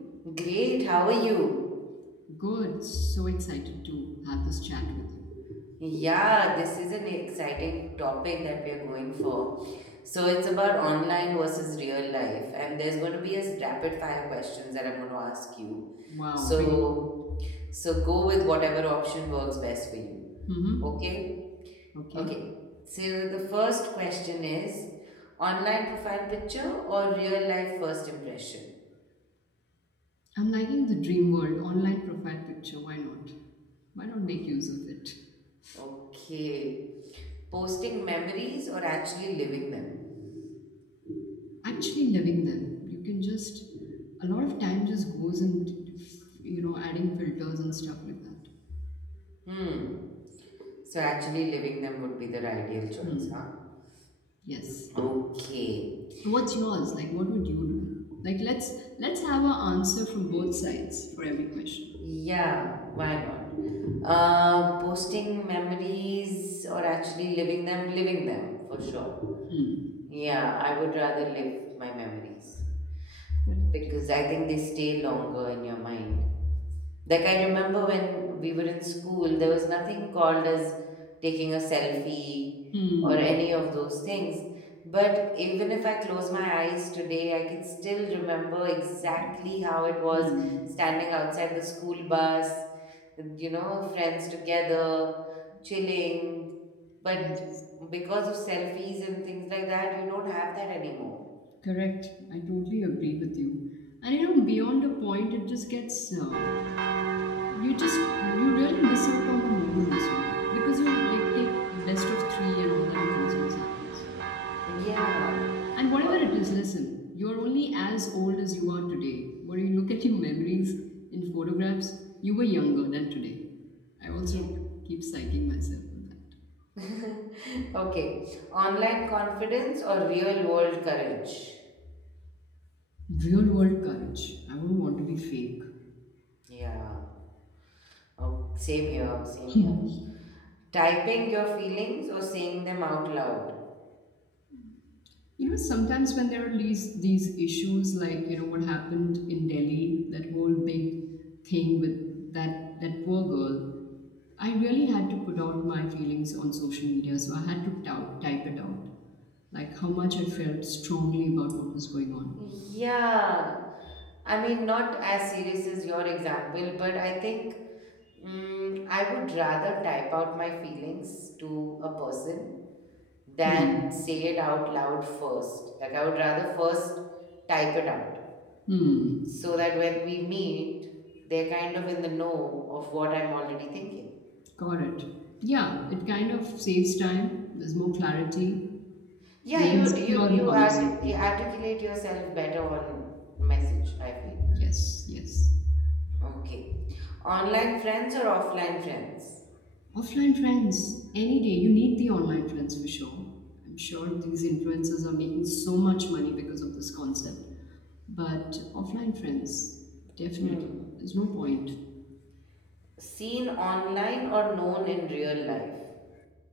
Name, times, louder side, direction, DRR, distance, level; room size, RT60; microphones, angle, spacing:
voice 1, 0.2-1.6 4.8-15.8 16.4-17.0 17.4-20.2 20.8-21.2 22.1-22.4 22.9-24.8 25.0-28.6 35.8-36.7 37.1-37.2 37.5-40.6 41.0-42.0 43.7-44.0 49.5-50.0 50.6-53.5 54.6-56.3 60.4-60.8 61.2-61.3 61.9-69.3 70.1-72.4 73.1-73.3 73.7-76.2 77.1-80.7 81.2-82.5 83.0-90.3 90.8-92.5 92.9-95.1 95.6-96.5 97.0-97.3 97.8-101.2 114.7-115.4 116.0-116.2 124.2-124.5 126.8-131.6 136.5-137.0 138.2-138.3 138.6-139.7 140.7-143.5 162.4-163.6 164.2-167.5 168.2-171.0 171.4-172.5 173.3-176.9 177.5-178.1 179.4-180.7 181.3-184.1 189.4-193.0 193.4-194.4 196.2-196.6 196.9-199.1 210.4-210.9 213.0-215.7, equal, 30° right, 0 dB, 1.2 m, -29 dB
voice 2, 2.3-5.0 16.1-16.7 20.5-20.8 21.9-22.3 30.4-33.2 33.9-35.1 35.7-35.8 41.6-43.5 44.2-46.0 46.4-48.3 53.0-53.4 54.4-54.8 56.2-57.9 58.2-58.7 59.0-61.9 69.5-69.8 73.5-73.7 76.1-76.2 82.7-83.3 89.2-89.3 90.1-90.7 97.1-97.4 101.6-103.6 104.0-106.5 107.5-114.0 115.8-120.7 121.1-121.9 122.2-123.4 124.0-124.5 124.9-126.1 133.1-135.5 139.5-140.0 144.5-144.8 145.4-150.9 151.5-153.6 154.4-158.8 159.5-162.4 173.4-173.8 178.7-179.3 184.6-184.9 185.4-188.6 189.5-191.1 193.4-193.6 194.5-195.5 199.9-203.2 203.6-207.3 208.1-209.7 210.2-210.6 211.0-211.6, left 1 dB, 55° left, 6 dB, 0.7 m, -28 dB
sound 1, 106.3-116.6, right 6 dB, 55° right, 0.4 m, -30 dB
7.6 x 6.7 x 3.4 m, 1.4 s
head